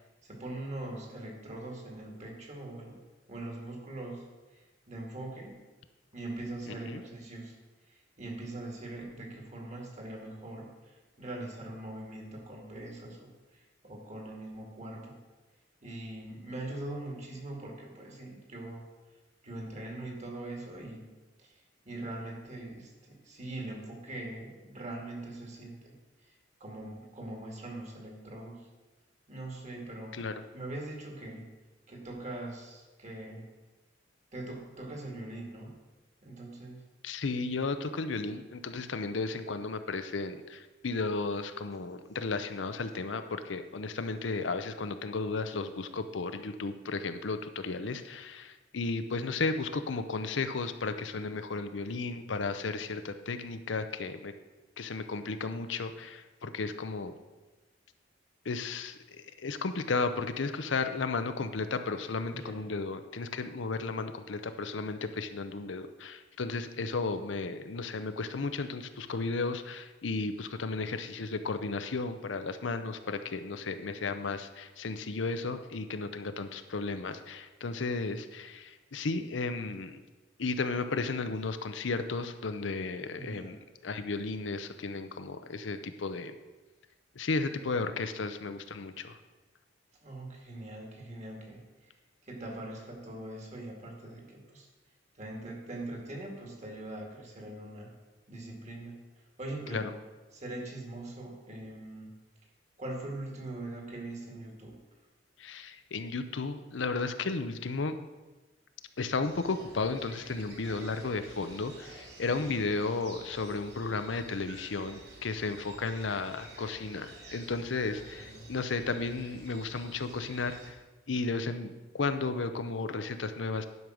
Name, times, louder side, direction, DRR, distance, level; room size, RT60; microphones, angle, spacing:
voice 1, 0.2-3.0 3.3-4.3 4.5-5.6 6.1-7.6 7.9-15.2 15.8-18.8 19.4-21.1 21.4-21.5 21.9-25.9 26.6-28.7 29.3-30.2 30.5-31.5 31.9-33.5 34.3-35.7 36.2-36.8 62.3-62.6 83.1-83.6 90.0-91.6 92.2-94.7 95.2-97.9 98.3-99.1 99.4-99.9 100.3-102.1 102.8-104.8 117.9-118.5, right 2 dB, 35° right, 0 dB, 2.1 m, -42 dB
voice 2, 6.7-7.0 30.1-30.4 37.0-54.3 54.8-57.1 58.4-80.0 80.4-83.6 83.8-86.3 87.2-89.2 99.7-99.9 105.4-108.0 109.0-120.8 121.1-123.6, left 3 dB, 75° left, 9 dB, 0.6 m, -34 dB
sound 1, 109.2-120.7, right 2 dB, 60° right, 2.3 m, -51 dB
11.0 x 5.3 x 6.3 m, 1.2 s
head